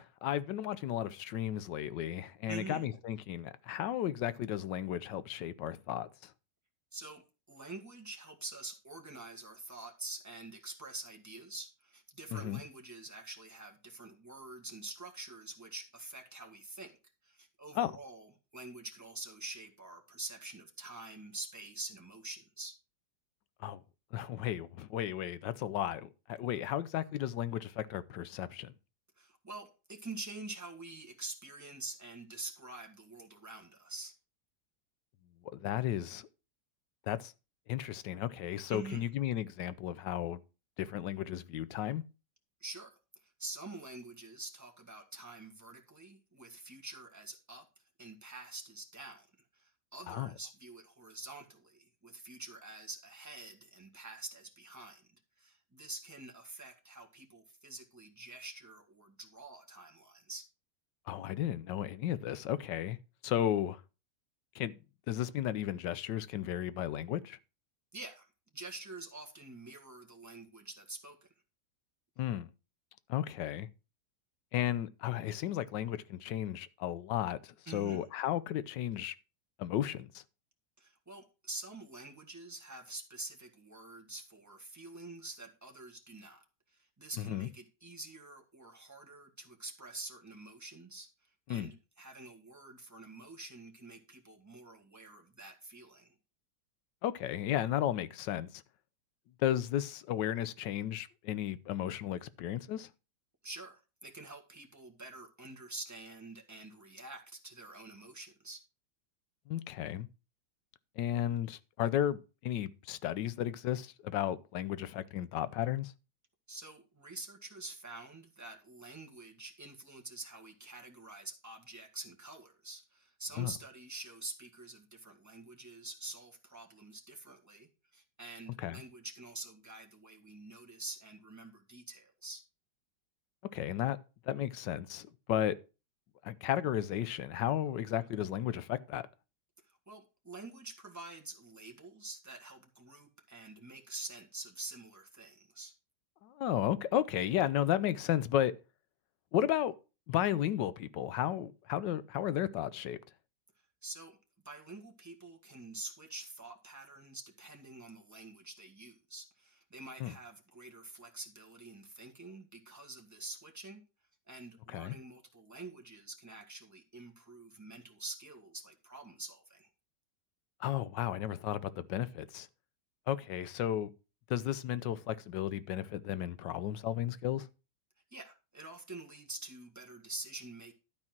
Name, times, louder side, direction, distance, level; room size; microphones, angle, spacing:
voice 1, 0.0-6.3 12.3-12.6 17.7-17.9 23.6-23.8 24.1-28.7 35.5-36.3 37.1-37.3 37.7-40.4 40.8-42.0 50.1-50.3 61.1-63.0 63.2-63.8 64.5-64.8 65.1-67.4 72.2-72.5 73.1-73.7 74.5-79.1 79.6-80.2 87.2-87.5 91.5-91.7 97.0-98.6 99.4-102.9 109.5-110.1 111.0-115.9 123.4-123.5 128.6-128.8 133.5-134.0 134.3-135.6 136.2-139.1 146.2-148.5 149.3-149.7 150.1-153.0 160.0-160.1 164.7-164.9 170.6-172.5 173.1-173.9 174.3-177.5, left 12 dB, 80° left, 1.3 m, -34 dB
voice 2, 2.5-2.8 6.9-7.2 7.5-17.0 17.2-22.8 29.2-34.1 38.7-39.0 42.6-42.9 43.2-47.6 48.0-49.3 49.5-55.1 55.4-60.5 67.9-71.3 77.7-78.0 80.8-96.1 103.4-108.6 116.5-132.4 139.7-145.7 153.8-154.2 154.4-163.8 164.3-169.7 178.1-180.7, right 2 dB, 10° right, 1.6 m, -47 dB
12.0 x 4.5 x 5.9 m
omnidirectional pair, 1.9 m